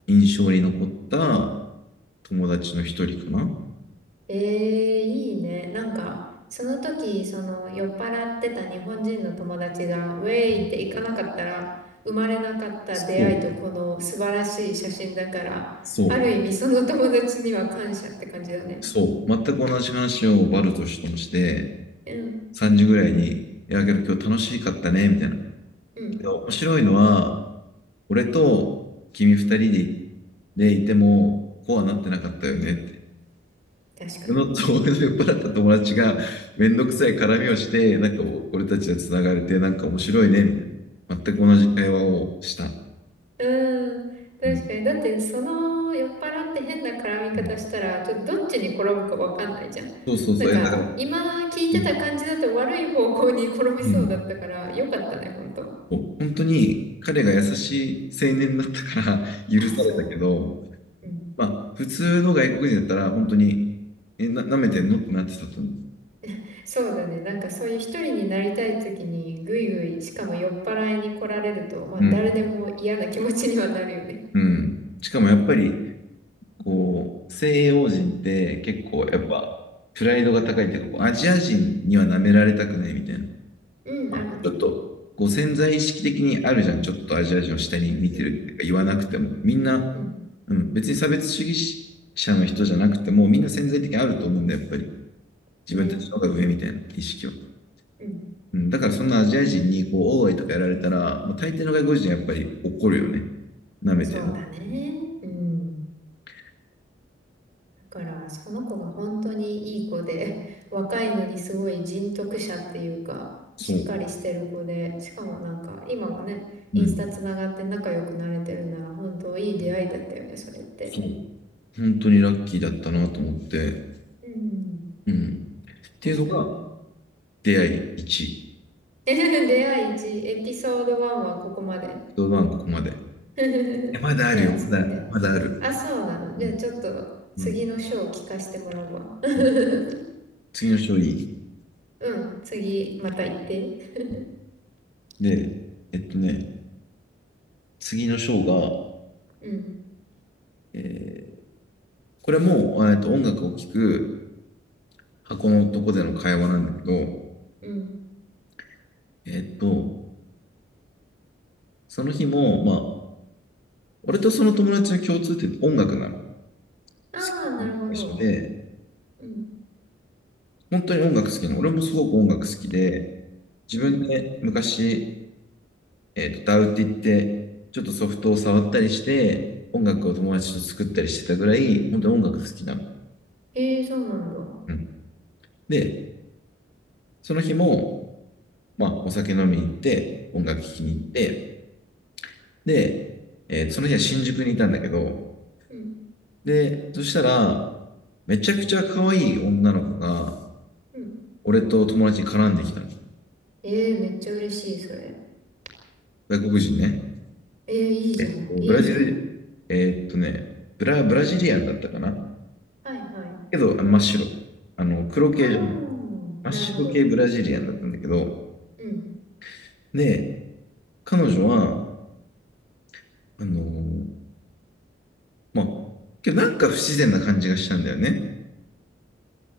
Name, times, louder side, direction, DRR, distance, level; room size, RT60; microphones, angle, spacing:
voice 1, 0.1-1.5 2.3-3.5 10.5-10.6 13.2-13.3 15.9-16.2 18.8-21.7 22.6-25.4 26.2-27.4 28.1-28.7 29.1-29.9 30.6-31.4 31.7-32.8 34.3-40.7 41.1-42.7 44.4-44.6 47.4-47.5 50.1-50.9 51.7-51.9 53.8-54.1 55.9-60.5 61.4-63.6 64.2-65.7 72.0-72.1 74.3-74.8 75.0-75.8 76.7-79.5 80.0-83.3 84.1-84.8 85.2-88.3 88.6-89.9 90.5-91.8 92.2-94.9 95.7-97.4 98.5-103.3 103.8-104.3 104.7-104.8 113.6-113.9 116.7-117.0 120.9-121.2 121.8-123.8 125.1-125.4 126.0-126.5 127.4-128.3 132.2-133.0 133.9-135.5 136.4-136.5 137.4-137.6 140.5-141.3 145.2-145.5 145.9-146.4 147.8-148.8 150.7-151.1 152.3-154.1 155.3-157.1 159.3-159.9 162.0-162.9 164.0-166.2 167.6-168.5 170.7-173.0 173.7-175.0 176.2-177.3 177.7-179.4 179.7-182.8 184.7-184.8 185.7-185.9 187.2-187.9 188.8-191.4 192.2-192.3 192.7-192.9 193.5-195.2 196.4-197.6 198.3-200.4 201.4-202.9 206.3-207.0 208.2-209.1 209.7-210.4 210.8-212.2 213.5-214.3 214.8-215.7 216.4-218.3 219.4-219.7 219.9-220.2 221.1-221.8 223.4-224.1 225.5-225.7 226.2-228.2, left 2 dB, 55° left, 5 dB, 2.3 m, -21 dB
voice 2, 4.3-6.2 6.5-11.6 12.0-15.6 16.1-18.8 22.1-22.3 26.0-26.2 34.0-34.3 43.4-44.0 44.4-49.9 50.4-50.7 51.0-55.7 59.6-60.1 61.0-61.2 66.2-74.2 79.1-79.3 83.8-84.5 88.1-88.3 89.9-90.1 95.7-95.9 98.0-98.2 104.1-105.8 107.9-113.3 113.6-116.4 116.7-120.9 124.2-124.9 126.0-126.7 129.1-132.0 133.4-133.9 134.3-135.2 135.6-137.0 137.4-140.0 140.6-140.7 142.0-144.2 149.4-149.7 157.6-157.9 167.1-168.1 169.2-169.4 173.7-173.9 183.5-184.5 190.8-191.0 195.7-195.9 200.9-201.1 203.6-205.1 207.7-209.1 212.8-213.4 215.4-217.0 218.8-219.0, right 1 dB, 40° right, 4 dB, 5.8 m, -26 dB
27.5 x 13.5 x 7.5 m, 0.86 s
head